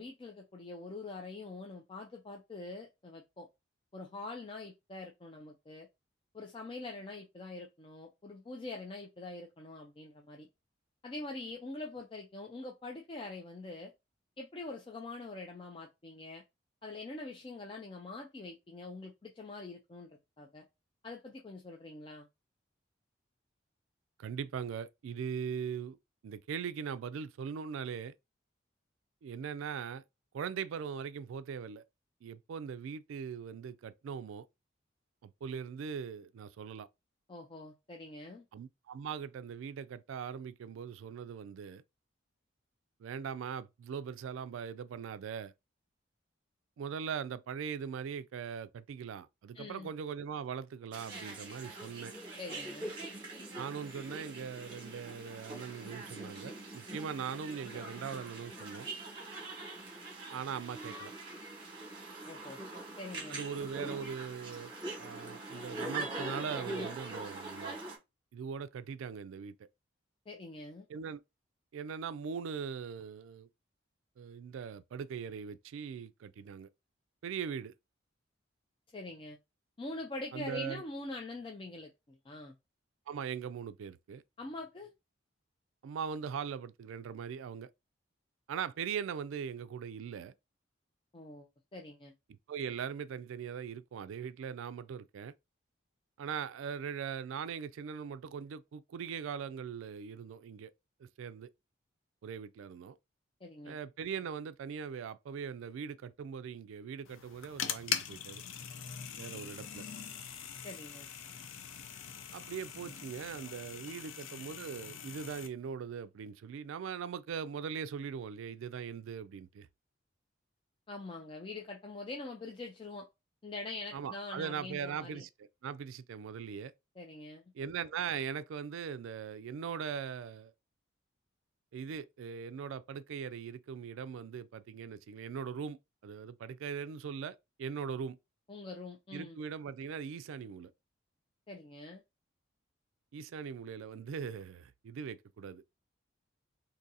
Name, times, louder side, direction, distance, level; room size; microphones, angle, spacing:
voice 1, 0.0-3.5 3.9-5.9 6.3-10.5 11.0-13.9 14.4-16.4 16.8-20.7 21.0-22.3 37.3-38.4 49.5-49.9 52.4-53.0 62.3-62.6 63.0-63.4 70.3-70.9 78.9-79.4 79.8-82.6 84.4-84.9 91.1-92.1 103.4-103.8 110.6-111.1 120.9-123.1 123.4-125.2 127.0-127.4 138.5-139.4 141.5-142.0, left 2 dB, 25° left, 0.3 m, -44 dB
voice 2, 24.2-26.0 26.2-28.2 29.2-30.0 30.3-31.8 32.2-34.5 35.2-36.9 38.5-41.8 43.0-45.5 46.8-52.1 53.5-58.9 60.3-61.1 63.3-64.7 65.0-67.8 68.3-69.7 70.9-71.2 71.7-73.5 74.2-76.7 77.2-77.7 80.3-80.8 83.1-84.2 85.8-87.7 88.5-90.3 92.5-95.3 96.2-100.7 101.0-101.5 102.2-103.0 103.6-108.4 109.2-109.8 112.3-119.7 123.9-126.7 127.5-130.5 131.7-138.2 139.1-140.7 143.1-145.6, right 7 dB, 80° right, 0.3 m, -40 dB
sound 1, 50.9-68.0, right 2 dB, 25° right, 1.1 m, -43 dB
sound 2, 107.0-115.5, left 7 dB, 80° left, 0.5 m, -42 dB
2.7 x 2.6 x 3.9 m
head